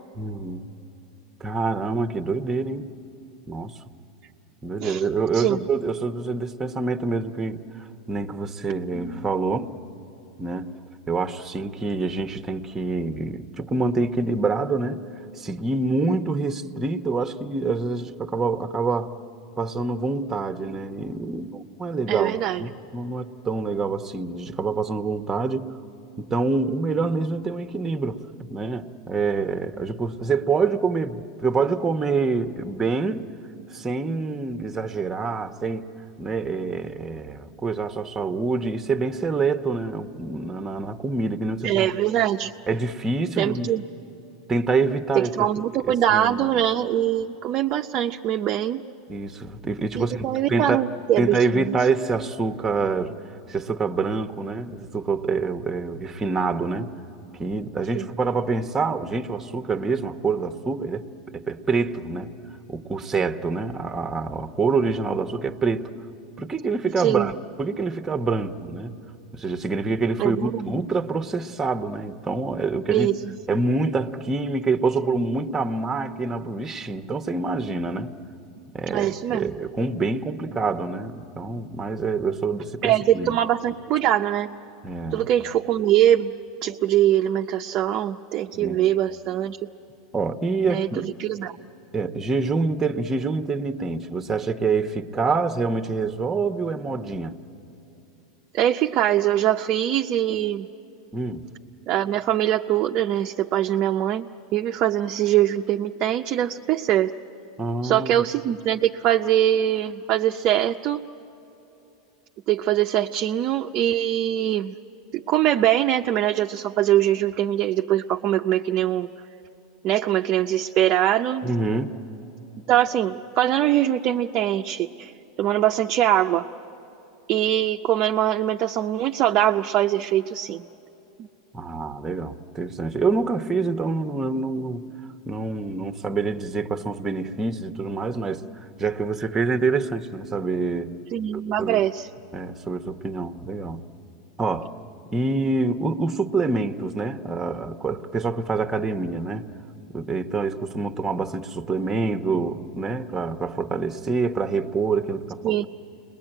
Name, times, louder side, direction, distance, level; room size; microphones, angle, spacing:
voice 1, 0.2-0.6 1.4-2.9 3.5-3.7 4.6-7.6 8.1-9.8 10.4-10.7 11.1-15.0 15.4-19.1 19.6-22.3 22.6-25.7 26.2-33.3 33.7-35.9 36.2-41.9 42.7-43.7 44.5-45.5 46.1-46.5 49.1-50.8 51.2-53.1 53.5-56.9 57.4-61.1 61.3-62.3 62.7-65.9 66.4-68.9 69.3-73.1 73.5-78.1 78.7-83.4 84.8-85.3 88.5-88.8 90.1-91.1 91.9-97.4 101.1-101.5 107.6-108.2 121.4-122.0 131.5-134.8 135.3-140.9 141.3-141.8 142.3-143.8 144.4-144.7 145.1-149.5 149.9-155.7, right 4 dB, 15° right, 1.0 m, -26 dB
voice 2, 5.3-5.6 22.1-22.6 41.6-42.5 43.4-43.8 45.2-48.8 49.9-51.7 57.9-58.1 67.0-67.3 70.2-70.8 72.9-73.1 78.9-79.5 82.8-84.6 85.1-86.3 86.6-89.7 90.7-91.5 98.5-100.7 101.9-107.1 107.8-111.0 112.5-114.7 115.1-119.1 119.8-121.5 122.7-125.1 125.4-126.4 127.3-130.6 141.1-142.1 155.4-155.7, right 12 dB, 40° right, 0.6 m, -22 dB
29.5 x 21.0 x 9.0 m
supercardioid pair, 120°, 2 cm